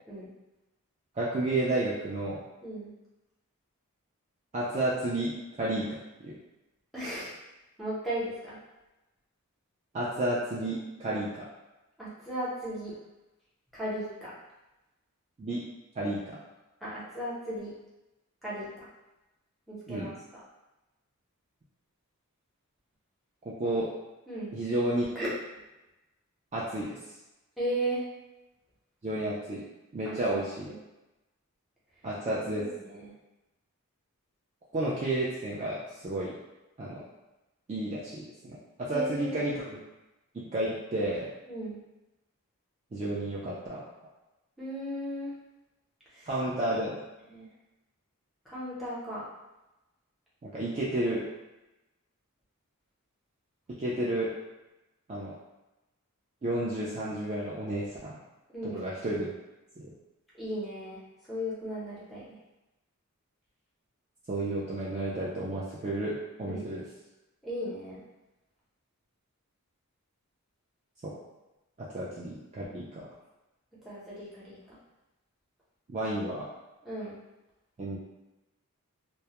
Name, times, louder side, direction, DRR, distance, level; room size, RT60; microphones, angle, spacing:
voice 1, 1.2-2.4 4.5-5.8 6.2-6.4 9.9-11.4 15.4-15.6 16.0-16.4 19.9-20.1 23.5-23.9 24.5-25.1 26.5-27.0 29.0-29.6 29.9-30.7 32.0-32.6 34.7-36.4 36.8-37.0 37.7-39.8 40.3-41.3 42.9-43.8 46.3-47.0 50.4-51.2 53.8-54.3 55.1-55.3 56.4-58.1 58.6-59.3 59.8-59.9 64.3-66.8 71.0-71.1 71.8-73.1 75.9-76.5 77.8-78.0, right 1 dB, 30° right, -7 dB, 0.3 m, -31 dB
voice 2, 6.9-7.3 7.8-8.6 12.0-12.9 13.7-14.3 16.8-17.7 18.4-18.9 19.7-20.1 24.3-24.6 25.1-25.3 27.6-28.0 30.0-30.7 32.3-33.1 38.9-39.4 41.5-41.8 44.6-45.3 46.1-46.3 47.3-47.5 48.5-49.2 58.5-58.8 60.3-61.0 61.3-62.4 66.4-66.6 67.4-68.0 73.8-74.8 76.2-76.3 76.8-77.2, right 1 dB, ahead, -9 dB, 0.7 m, -36 dB
2.2 x 2.0 x 2.8 m, 1.0 s
head